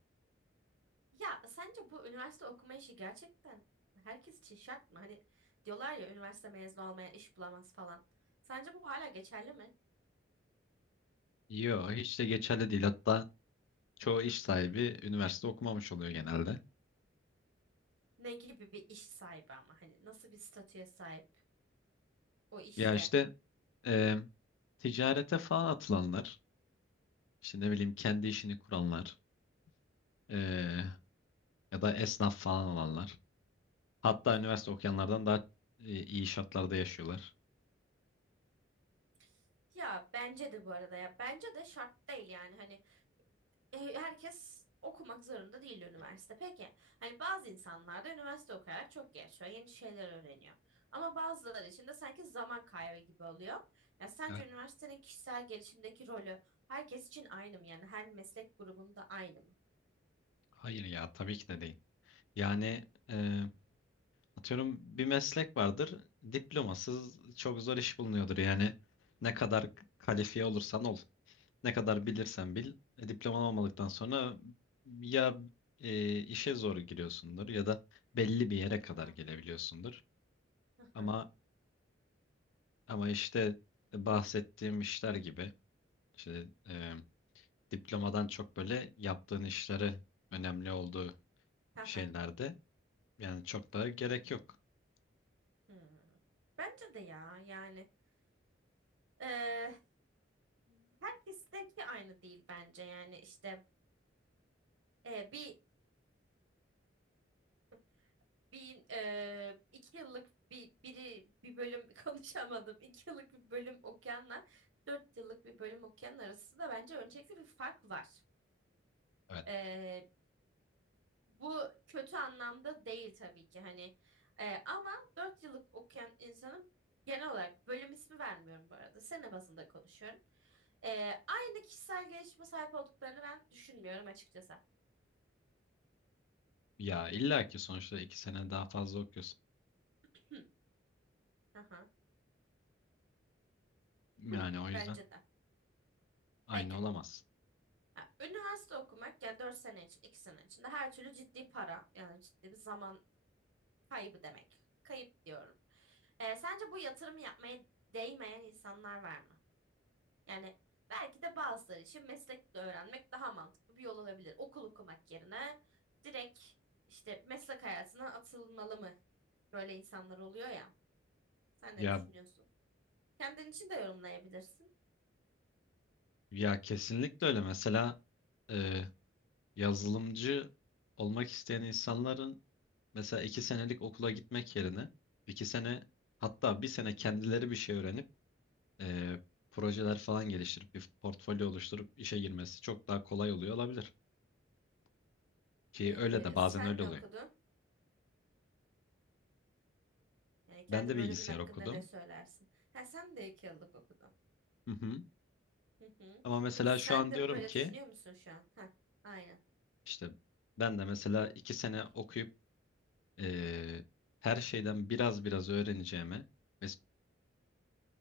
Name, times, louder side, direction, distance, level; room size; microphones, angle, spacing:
voice 1, 1.1-3.6 4.0-5.2 5.6-8.0 8.5-9.7 18.2-21.2 22.5-23.1 39.7-43.0 43.7-50.5 50.9-56.4 56.7-59.5 79.0-79.1 80.8-81.1 91.7-92.1 95.7-96.1 96.6-97.9 99.2-99.8 100.7-103.6 105.0-105.5 108.5-109.5 109.9-110.2 110.5-118.2 119.5-120.1 121.4-126.7 127.1-130.2 130.4-134.6 140.3-140.4 141.5-141.9 144.3-144.5 144.7-145.2 146.5-146.8 148.0-153.0 153.9-154.4 154.8-157.6 157.9-159.4 160.3-160.5 160.9-165.6 166.0-166.5 166.9-168.9 169.5-170.7 171.6-171.9 172.1-172.3 173.2-174.7 195.8-197.3 200.5-202.3 202.7-204.1 205.8-206.2 206.9-208.7 209.0-209.4, right 3 dB, 75° right, 0.7 m, -46 dB
voice 2, 11.5-13.3 14.0-16.6 22.8-23.3 23.8-24.3 24.8-26.4 27.4-29.1 30.3-31.0 31.7-33.2 34.0-35.4 35.8-37.3 54.3-54.4 60.6-61.7 62.4-63.5 64.4-68.7 69.2-69.7 70.0-71.0 71.6-74.5 74.9-75.5 75.8-77.8 78.1-80.0 80.9-81.2 82.9-83.5 83.9-85.5 86.2-87.0 87.7-90.0 90.3-91.1 91.9-92.5 93.2-94.4 119.3-119.4 136.8-139.3 144.2-145.0 146.5-147.2 171.8-172.1 176.3-178.0 178.5-178.9 179.6-180.5 181.0-182.3 182.9-184.9 185.4-185.8 186.2-188.0 188.8-189.2 189.5-193.9 195.7-197.0 200.7-201.8 204.7-205.0 206.2-207.7 209.9-210.1 210.6-212.3 213.2-213.8 214.2-216.3 216.6-216.7, left 6 dB, 80° left, 0.3 m, -36 dB
2.9 x 2.0 x 3.1 m
head